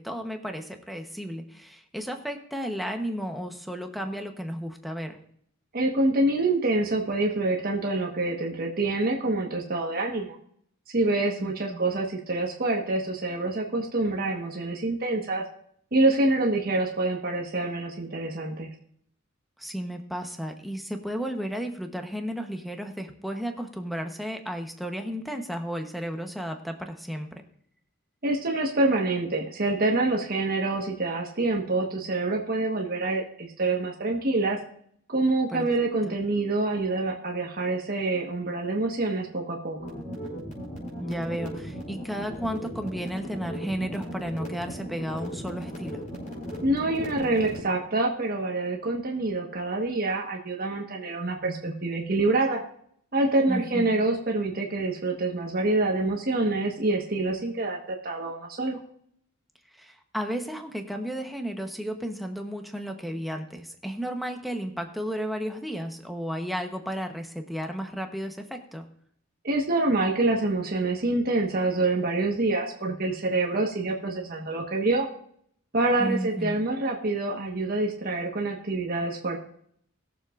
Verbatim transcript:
todo me parece predecible. ¿Eso afecta el ánimo o solo cambia lo que nos gusta ver? El contenido intenso puede influir tanto en lo que te entretiene como en tu estado de ánimo. Si ves muchas Ujú. cosas, historias fuertes, tu cerebro se acostumbra a emociones intensas y los géneros ligeros pueden parecer menos interesantes. Sí me pasa. ¿Y se puede volver a disfrutar géneros ligeros después de acostumbrarse a historias intensas o el cerebro se adapta para siempre? Esto no es permanente. Si alternan los géneros y te das tiempo, tu cerebro puede volver a historias más tranquilas, como cambiar de Perfecto. contenido ayuda a viajar ese umbral de emociones poco a poco. Ya veo. ¿Y cada cuánto conviene alternar géneros para no quedarse pegado a un solo estilo? No hay una regla exacta, pero variar el contenido cada día ayuda a mantener una perspectiva equilibrada. Alternar Ujú. géneros permite que disfrutes más variedad de emociones y estilos sin quedarte atado a uno solo. A veces, aunque cambio de género, sigo pensando mucho en lo que vi antes. ¿Es normal que el impacto dure varios días o hay algo para resetear más rápido ese efecto? Es normal que las emociones intensas duren varios días porque el cerebro sigue procesando lo que vio. Para resetear Ujú. más rápido, ayuda a distraer con actividades fuertes.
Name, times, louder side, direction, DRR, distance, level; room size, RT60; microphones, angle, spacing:
voice 1, 0.0-5.2 11.4-11.8 19.6-27.4 35.5-35.7 36.0-36.2 41.0-46.0 53.5-54.0 59.7-68.8 76.0-76.6, equal, ahead, 4 dB, 1.0 m, -33 dB
voice 2, 5.7-10.4 10.9-15.4 15.9-18.7 28.2-34.6 35.1-39.8 46.6-52.6 53.1-58.8 69.4-75.1 75.7-79.4, right 2 dB, 50° right, 0 dB, 1.4 m, -26 dB
sound 1, 39.8-47.6, equal, 40° left, 4.8 m, -37 dB
20.5 x 7.3 x 2.5 m, 0.66 s
head